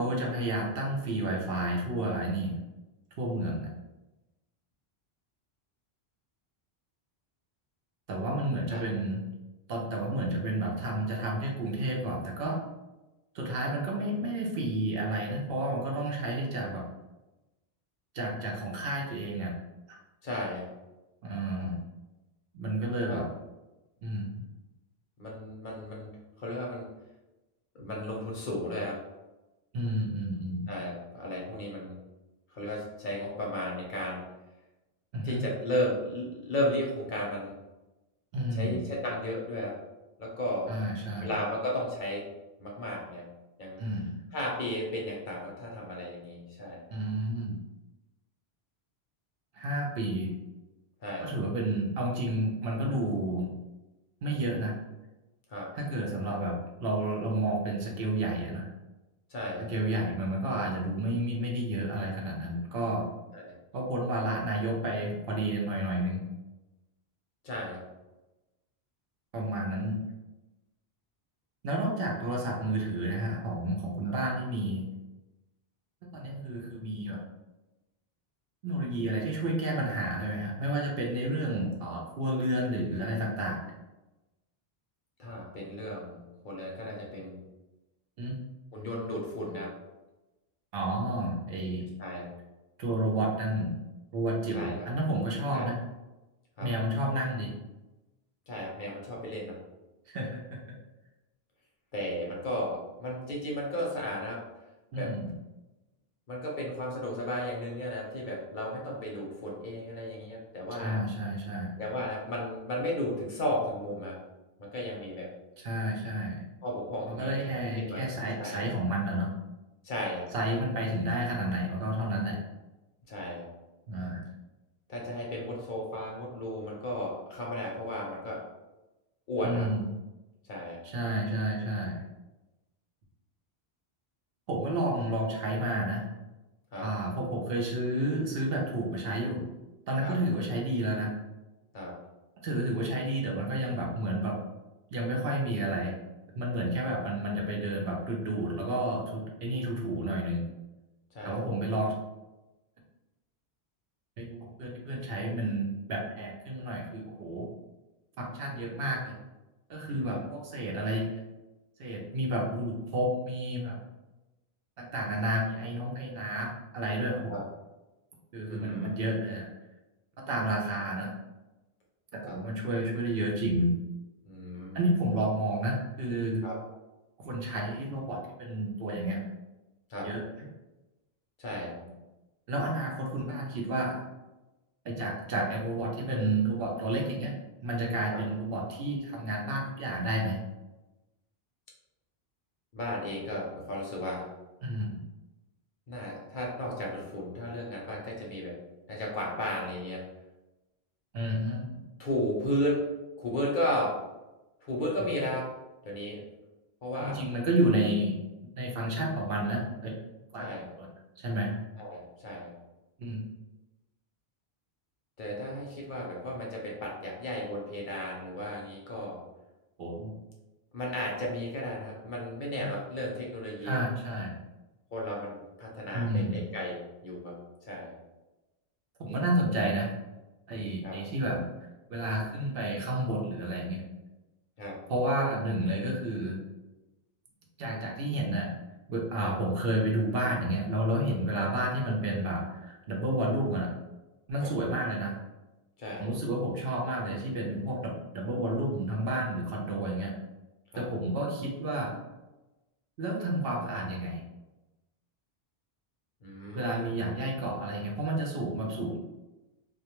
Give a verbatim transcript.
เขาจะพยายามตั้งฟรี Wi-Fi ทั่วไอ้นี่ทั่วเมืองอะแต่ว่ามันเหมือนจะเป็นตอนแต่ว่าเหมือนจะเป็นแบบทำจะทำแค่กรุงเทพก่อนแต่ก็สุดท้ายมันก็ไม่ไม่ได้ฟรีอะไรนะเพราะว่ามันก็ต้องใช้จากแบบจากจากของค่ายตัวเองอะใช่เออมันก็เลยแบบอืมมันมันมันเขาเรียกว่ามันมันลงทุนสูงด้วยครับอืมๆๆใช่ครับอะไรพวกนี้มันเขาเรียกว่าใช้งบประมาณในการอือฮึที่จะเริ่มรเริ่มริโครงการมันอืใช้ใช้มตังค์เยอะด้วยครับแล้วก็อาใช่เวลามันก็ต้องใช้มากๆเลยครับอย่างอืมห้าปีเป็นอย่างต่ำครับถ้าทำอะไรอย่างงี้ใช่อืมห้าปีใช่ก็ถือว่าเป็นเอาจริงๆมันก็ดูไม่เยอะนะ ครับถ้าเกิดสำหรับแบบเราเรามองเป็นสเกลใหญ่อะเนาะใช่ครับสเกลใหญ่มันมันก็อาจจะดูไม่ไม่ไม่ได้เยอะอะไรขนาดนั้นก็ใช่ก็พ้นวาระนายกไปพอดีหน่อยหน่อยหนึ่งใช่ครับประมาณนั้นแล้วนอกจากโทรศัพท์มือถือนะครับของของคุณบ้านนี่มีก็ตอนเนี้ยคือคือมีแบบเทคโนโลยีอะไรที่ช่วยแก้ปัญหาด้วยไหมครับไม่ว่าจะเป็นในเรื่องเอ่อครัวเรือนหรืออะไรต่างๆเนี่ยถ้าเป็นเรื่องครัวเรือนก็น่าจะเป็นอืมหุ่นยนต์ดูดฝุ่นนะครับอ๋อไอ้ใช่ครับตัวโรบอตนั่นโรบอตจิ๋วใช่ครับอันนั้นผมก็ชอบใช่นะครับแมวมันชอบนั่งดี ใช่ครับแมวมันชอบไปเล่นครับ แต่มันก็มันจริงๆมันก็สะอาดนะครับแบบอืมมันก็เป็นความสะดวกสบายอย่างหนึ่งเนี่ยแหละครับที่แบบเราไม่ต้องไปดูดฝุ่นเองอะไรอย่างงี้ครับแต่ว่าใช่ๆๆอย่างว่านะครับมันมันไม่ดูดถึงซอกถึงมุมอะครับมันก็ยังมีแบบใช่ข้อบกพร่องๆมันตรงนี้ก็ได้แค่นิดหน่อยแค่ไซซ์ใช่ครับไซซ์ของมันอะเนาะใช่ครับไซซ์มันไปถึงได้ขนาดไหนมันก็เท่านั้นแหละใช่ครับอาถ้าจะให้ไปมุดโซฟามุดรูมันก็เข้าไม่ได้เพราะว่ามันก็อ้วอืมนอะครับใช่ครับใช่ๆๆผมก็ลองลองใช้มานะครับอ่าผมผมเคยซื้อซื้อแบบถูกมาใช้อยู่ตอนนั้นก็ครับถือว่าใช้ดีแล้วนะครับถือถือว่าใช้ดีแต่มันก็ยังแบบเหมือนแบบยังไม่ค่อยมีอะไรมันเหมือนแค่แบบมันมันจะไปเดินแบบดูดๆแล้วก็ทุไอ้นี่ถูๆหน่อยหนึ่งแต่ว่าใช่ครับผมไปลอง เฮ้ยของเพื่อนที่เพื่อนใช้มันแบบแพงขึ้นมาหน่อยคือโอ้โฮฟังก์ชันเยอะมากเลยก็คือแบบพวกเศษอะไรเศษมีแบบดูดพรมมีแบบต่างๆนานามีไอ้น้งไอ้น้ำอะไรด้วยโอ้โฮครับคือคือมันอืมมันเยอะเลยอะก็ตามราคาเนาะแต่ผมว่ามันช่วยช่วยได้เยอะจริงอืมอันนี้ผมลองมองนะคือครับคนใช้โรบอตที่เป็นตัวอย่างเงี้ยครับ เยอะ ใช่ครับแล้วอนาคตคุณบ้านคิดว่าไอ้จากจากไอ้โรบอตที่เป็นโรบอตตัวเล็กอย่างเงี้ยมันจะกลายเป็นโรครับบอตที่ทำงานบ้านทุกอย่างได้ไหมบ้านเองก็มีความรู้สึกว่าอืมน่าถ้านอกจากดูดฝุ่นถ้าเรื่องงานบ้านก็จะมีแบบน่าจะกวาดบ้านอะไรอย่างเงี้ยอือฮึถูพื้นถูพื้นก็ถูพื้นก็มีแล้วครับเดี๋ยวนี้เพราะว่าจริงๆมันก็อยู่ในในฟังก์ชันของมันนะไอ้กวาดใช่ถูอะใช่ไหมใช่ใช่ครับอืมแต่ถ้าให้คิดว่าแบบว่ามันจะไปปัดหยักไย่บนเพดานหรือว่างี้ก็โอ้โฮมันอาจจะมีก็ได้นะครับมันไม่แน่หรอกเรื่องเทคโนโลยีอะใช่คนเรามันพัฒนาอืไปได้ไกลมอยู่ครับใช่ผมว่าน่าสนใจนะไอ้ครับไอ้ที่แบบเวลาขึ้นไปข้างบนหรืออะไรอย่างเงี้ยครับเพราะว่าหนึ่งเลยก็คือ จากจากที่เห็นน่ะบอ่าผมเคยไปดูบ้านอย่างเงี้ยแล้วแล้วเห็นเวลาบ้านที่มันเป็นแบบ Double Wallung อะมันสวยครับมากเลยนะใช่ผมรู้สึกว่าผมชอบมากเลยที่เป็นพวก Dou Double Wallung ทั้งบ้านหรือคอนโดอย่างเงี้ยครับ แต่ผมก็คิดว่าแล้วทำความสะอาดยังไงอืเวลามมีหยากหญ้าเกาะอะไรอย่างเงี้ยเพราะมันจะสูงแบบสูง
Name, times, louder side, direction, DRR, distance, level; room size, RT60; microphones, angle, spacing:
voice 1, 0.0-2.6 3.2-3.7 8.1-9.2 9.7-12.6 13.3-16.9 18.1-19.6 19.9-20.0 21.2-21.8 22.5-23.3 24.0-24.4 29.7-30.7 35.1-35.4 38.3-38.8 40.7-41.3 43.8-44.2 46.9-47.6 49.5-50.3 51.2-53.5 54.2-54.8 55.7-58.7 59.6-63.0 63.7-66.2 69.3-70.0 71.6-74.8 76.1-77.2 78.6-83.8 88.2-88.4 90.7-91.9 92.8-93.7 94.1-95.8 96.6-97.5 100.1-100.6 104.9-105.3 110.8-111.7 115.6-116.4 117.1-119.3 120.3-122.4 123.9-124.2 129.4-129.8 130.8-132.0 134.5-136.1 136.8-139.4 139.9-141.1 142.4-144.4 144.9-145.9 146.4-150.4 151.2-151.9 154.2-157.5 158.2-159.1 159.7-161.2 161.8-163.8 164.8-167.4 168.3-169.5 170.3-171.1 172.1-173.7 174.7-176.4 177.2-179.2 180.0-180.2 182.5-184.0 184.8-187.3 187.6-190.4 194.6-195.0 201.1-201.8 206.9-208.2 208.6-209.9 210.3-210.5 210.8-210.9 211.2-211.5 213.0-213.2 219.8-220.1 222.6-222.7 223.6-224.3 225.9-226.4 229.0-229.9 230.5-231.4 231.9-233.8 234.9-236.4 237.6-238.5 238.9-243.7 244.3-245.2 246.0-250.1 250.8-252.0 253.0-254.2 256.5-259.0, right 1 dB, 70° right, -1 dB, 0.8 m, -31 dB
voice 2, 20.2-20.7 23.1-23.2 25.2-26.1 26.4-26.9 27.7-29.0 30.7-32.0 32.5-34.2 35.2-37.5 38.5-39.8 40.2-40.7 41.2-42.3 42.6-43.3 43.6-43.8 44.3-46.8 51.0-51.3 55.5-55.7 59.3-59.7 63.3-63.5 67.4-67.8 85.2-86.2 86.4-87.4 88.7-89.7 92.0-92.3 94.5-94.9 95.5-95.7 96.6-96.7 98.5-99.6 101.9-104.4 104.9-105.1 106.3-111.0 111.8-114.2 114.6-115.3 116.6-117.5 117.7-118.1 118.4-118.6 119.8-120.3 123.1-123.5 124.9-128.4 129.3-129.7 130.4-130.8 136.7-136.9 140.0-140.2 141.7-141.9 151.1-151.4 159.8-160.2 167.3-167.4 168.5-168.9 172.3-172.4 174.2-174.8 176.4-176.6 179.9-180.1 181.4-181.8 188.1-188.2 192.7-194.3 195.9-198.6 198.9-200.0 202.0-202.9 203.2-204.0 204.6-205.5 205.8-206.2 206.8-207.2 210.4-210.7 211.8-212.5 215.2-219.2 220.7-223.8 224.9-228.0 230.8-231.0 234.6-234.8 239.2-239.3 244.4-244.5 245.8-246.1 250.7-250.9 256.2-256.9, left 1 dB, 60° left, -2 dB, 0.7 m, -34 dB
2.2 x 2.1 x 2.9 m, 1.0 s
omnidirectional pair, 1.0 m